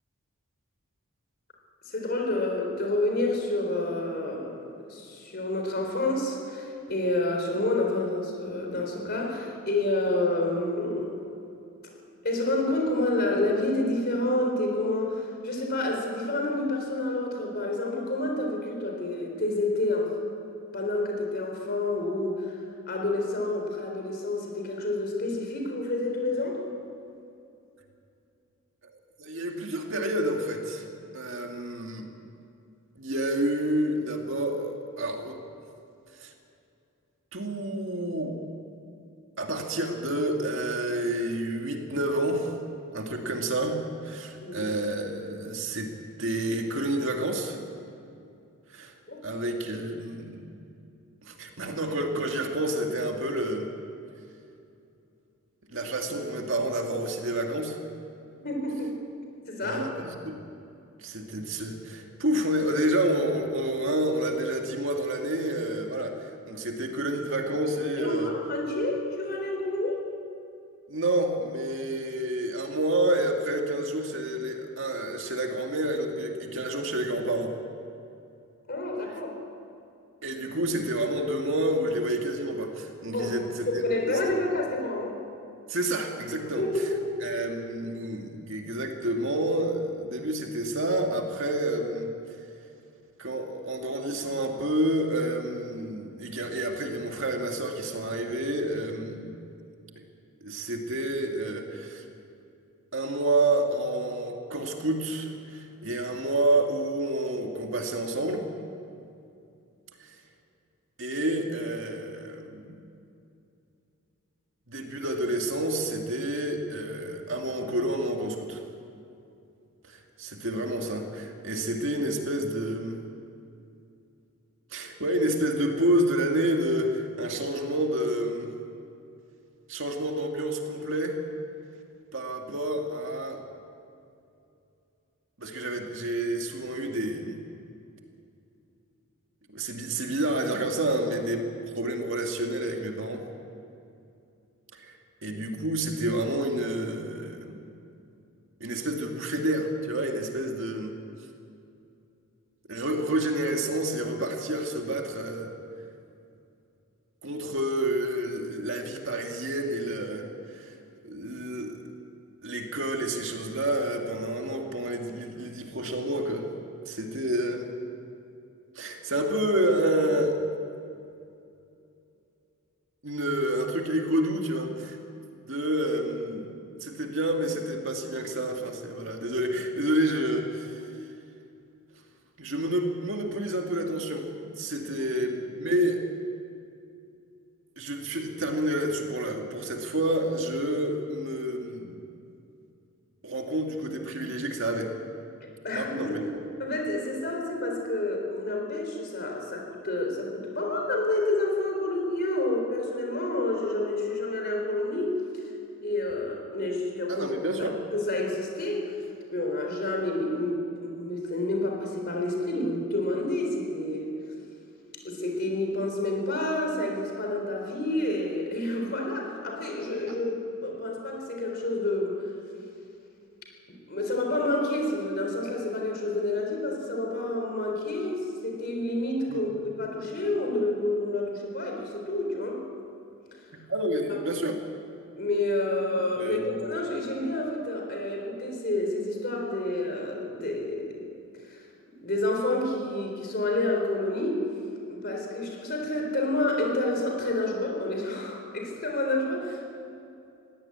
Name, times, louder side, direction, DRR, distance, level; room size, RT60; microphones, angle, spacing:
voice 1, 1.9-11.1 12.2-20.1 20.7-22.6 22.9-26.6 44.4-44.7 49.1-49.2 58.4-58.9 59.5-59.8 68.0-70.0 78.7-79.3 83.1-83.3 83.7-85.2 86.6-87.2 195.6-196.2 196.6-205.1 205.8-207.3 207.6-209.0 209.3-214.1 215.0-222.1 223.9-229.5 229.8-232.6 235.2-241.1 241.5-241.6 242.0-244.4 244.9-249.7, left 2 dB, 45° left, 1 dB, 4.2 m, -29 dB
voice 2, 29.2-30.9 31.1-32.1 33.0-35.4 36.2-36.3 37.3-38.4 39.4-42.5 42.9-45.9 46.2-47.6 48.7-48.9 49.2-50.5 51.2-53.7 55.7-57.8 59.6-60.4 61.0-68.3 70.9-77.5 80.2-84.2 85.7-86.9 87.2-92.1 93.2-99.3 100.4-102.0 102.9-108.4 111.0-112.8 114.7-118.6 120.2-123.0 124.7-128.5 129.7-131.2 132.1-133.4 135.4-137.4 139.5-141.4 141.7-143.2 144.7-144.9 145.2-147.6 148.6-150.9 152.7-155.5 157.2-160.2 160.5-160.8 161.0-161.8 162.4-166.5 166.9-167.7 168.8-170.4 173.0-175.0 175.5-176.5 176.8-180.9 182.4-186.0 187.8-191.9 193.2-194.9 195.7-196.2 207.1-207.8 229.3-229.5 233.7-234.6 236.2-236.6, right 1 dB, 60° right, 3 dB, 2.2 m, -29 dB
20.5 x 16.5 x 8.8 m, 2.6 s
head